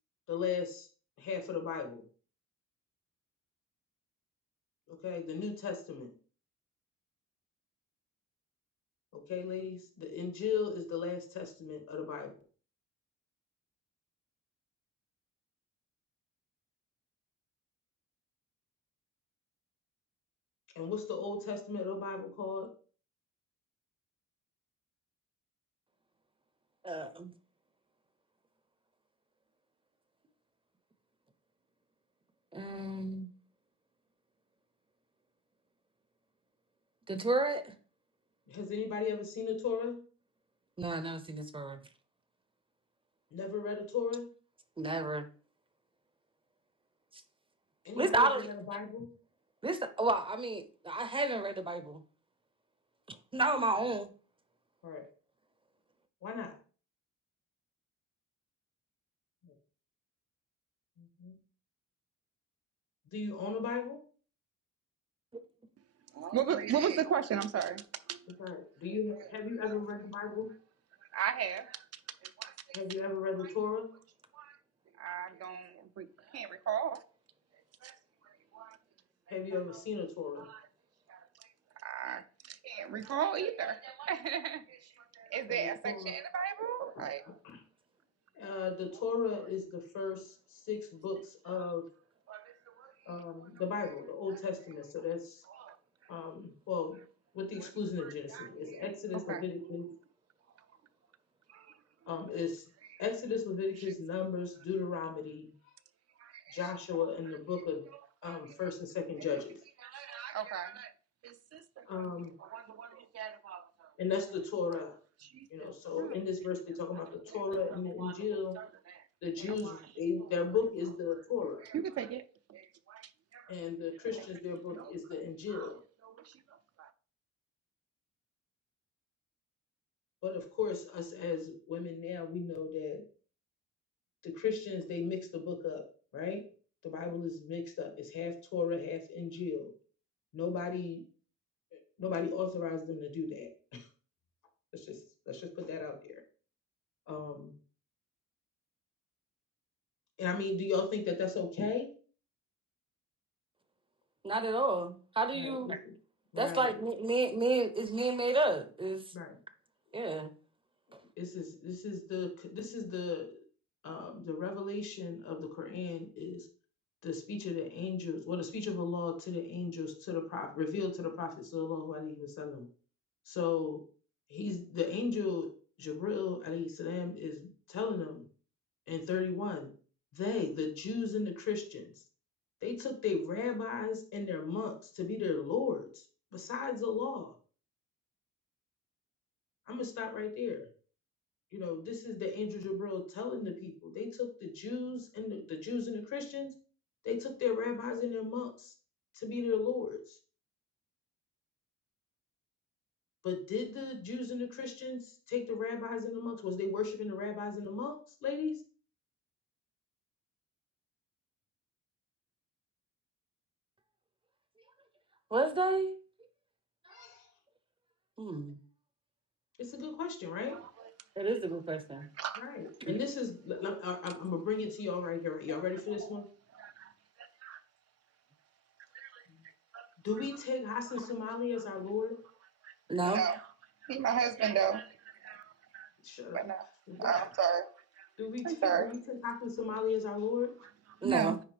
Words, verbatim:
the last half of the Bible. Okay, the New Testament. Okay, ladies, the Injil is the last testament of the Bible. And what's the Old Testament of the Bible called? Um, um, the Torah? Has anybody ever seen the Torah? No, I've never seen the Torah. Never read a Torah? Never. Anybody ever read the Bible? This, well, I mean, I haven't read the Bible. Not on my own. All right. Why not? Mm-hmm. Do you own a Bible? What was, what was the question? I'm sorry. Okay. Do you have you ever read the Bible? I have. Have you ever read the Torah? I don't can't recall. Have you ever seen a Torah? I can't recall either. Is there a section in the Bible? Like, uh, the Torah is the first six books of um, the Bible, the Old Testament. So that's um, well, with the exclusion of Genesis, it's Exodus, okay. Leviticus. Um, it's Exodus, Leviticus, Numbers, Deuteronomy, Joshua, and the book of um, First and Second Judges. Okay. Um, and that's the Torah. You know, so in this verse they're talking about the Torah and the Injil. The Jews, they, their book is the Torah. You can take it. And the Christians, their book is the Injil. But of course, us as women now, we know that the Christians, they mix the book up, right? The Bible is mixed up. It's half Torah, half Injil. Nobody, nobody authorized them to do that. let's just let's just put that out there. Um, and I mean, do y'all think that that's okay? Not at all. How do you? Right. That's right. Like man, man, it's man made up. It's right. Yeah. This is this is the this is the um, the revelation of the Quran is the speech of the angels, or the speech of Allah to the angels, to the prophet, revealed to the Prophet sallallahu alaihi wasallam. So he's the angel Jibril alayhi salam is telling them in thirty-one, they, the Jews and the Christians, they took their rabbis and their monks to be their lords besides Allah. I'm gonna stop right there. You know, this is the angel Jibril telling the people. They took the Jews and the, the Jews and the Christians, they took their rabbis and their monks to be their lords. But did the Jews and the Christians take the rabbis and the monks? Was they worshiping the rabbis and the monks, ladies? Was they? Hmm. It's a good question, right? It is a good question. Right. And this is, I'm, I'm going to bring it to y'all right here. Y'all ready for this one? Do we take Hassan Somali as our Lord? No. No. He's my husband, though. Sure. But no. Oh, I'm sorry. Do we, I'm take, sorry. do we take Hassan Somali as our Lord? No.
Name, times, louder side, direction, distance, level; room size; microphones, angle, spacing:
voice 1, 0.3-0.9 1.2-2.0 4.9-6.1 9.1-12.3 20.8-22.7 38.5-40.0 43.3-44.3 47.9-49.1 54.8-55.1 56.2-56.6 59.4-59.5 61.0-61.4 63.1-64.0 68.4-70.5 72.7-73.9 79.3-80.5 85.5-86.1 87.0-87.1 87.4-87.6 88.4-91.9 93.1-95.4 96.1-97.0 97.3-99.9 102.1-102.6 103.0-105.5 106.5-107.9 108.2-109.6 111.9-112.3 114.0-114.9 115.5-118.6 119.2-121.6 123.5-125.8 130.2-133.0 134.2-135.8 136.1-136.4 136.8-139.7 140.3-141.0 141.7-143.9 144.7-145.0 145.3-146.2 147.1-147.5 150.2-151.9 155.3-155.9 156.3-156.8 159.1-159.4 161.2-163.4 163.8-166.5 167.0-172.7 173.3-173.8 174.3-175.5 175.8-178.3 178.9-179.7 180.1-181.9 182.6-186.0 186.3-187.3 189.7-190.7 191.5-196.5 197.0-198.7 199.1-200.2 203.2-208.6 216.9-217.3 219.6-220.6 222.4-226.3 229.3-229.4 230.0-232.2 236.0-236.5 236.9-237.1 238.2-240.6, left 5 dB, 75° left, 1.9 m, -36 dB
voice 2, 26.8-27.3 32.5-33.3 37.1-37.7 40.8-41.8 44.8-45.3 48.0-48.5 48.7-48.8 49.6-52.0 53.3-54.1 154.2-155.8 156.4-159.0 159.9-160.3 215.3-216.0 218.2-218.6 221.2-222.1 222.8-223.0 232.9-233.2 241.0-241.4, right 2 dB, 15° right, 0.7 m, -31 dB
voice 3, 66.1-68.2 71.1-71.8 72.2-72.8 73.4-73.5 74.3-74.6 75.0-77.0 77.8-78.0 78.5-78.8 79.7-79.8 80.4-80.6 81.1-81.3 81.8-87.3 92.3-92.9 95.5-95.8 97.6-97.7 98.0-98.8 99.1-99.5 99.8-99.9 101.5-101.7 102.9-103.0 106.2-106.6 108.2-108.4 109.8-110.9 111.2-112.1 112.4-113.9 115.3-116.2 117.5-118.2 118.6-119.0 119.4-119.8 121.7-122.2 122.5-123.5 124.2-124.3 124.7-124.9 125.5-125.7 126.0-126.4 126.8-126.9 220.5-220.9 222.0-222.4 225.5-225.6 226.5-226.9 227.2-227.6 228.9-229.2 229.7-229.9 232.6-232.7 233.0-233.5 233.9-235.9 236.3-236.7 237.0-237.7 238.0-238.1 238.4-238.9 241.0-241.4, right 8 dB, 55° right, 0.6 m, -36 dB
9.7 x 3.3 x 3.4 m
cardioid pair, 90°, 30 cm